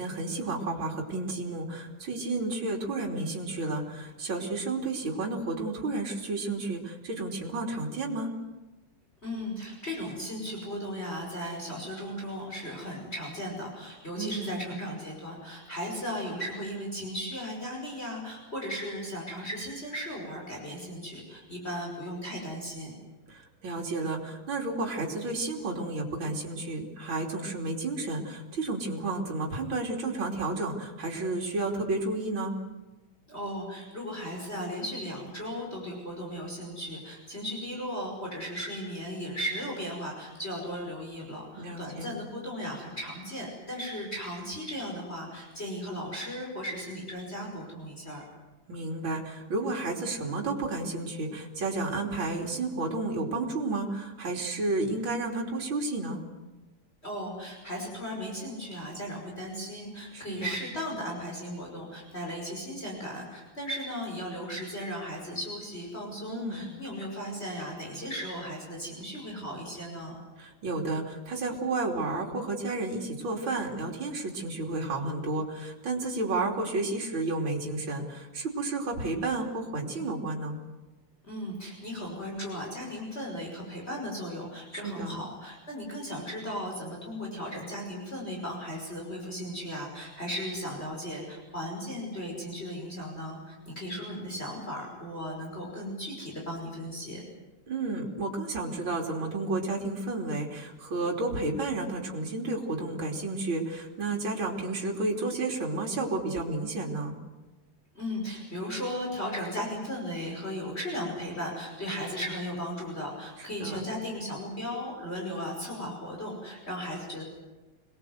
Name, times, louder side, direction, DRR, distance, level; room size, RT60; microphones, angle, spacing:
voice 1, 0.0-8.3 14.2-14.5 23.3-32.5 41.6-42.1 48.7-56.2 60.1-60.5 66.3-66.7 70.4-80.6 84.8-85.2 97.7-107.2 113.6-113.8, right 2 dB, 60° right, -1 dB, 3.8 m, -31 dB
voice 2, 9.2-23.0 33.3-48.2 57.0-70.2 81.2-97.2 107.9-117.2, equal, 25° left, -2 dB, 5.9 m, -36 dB
26.5 x 20.5 x 8.0 m, 1.2 s
omnidirectional pair, 2.4 m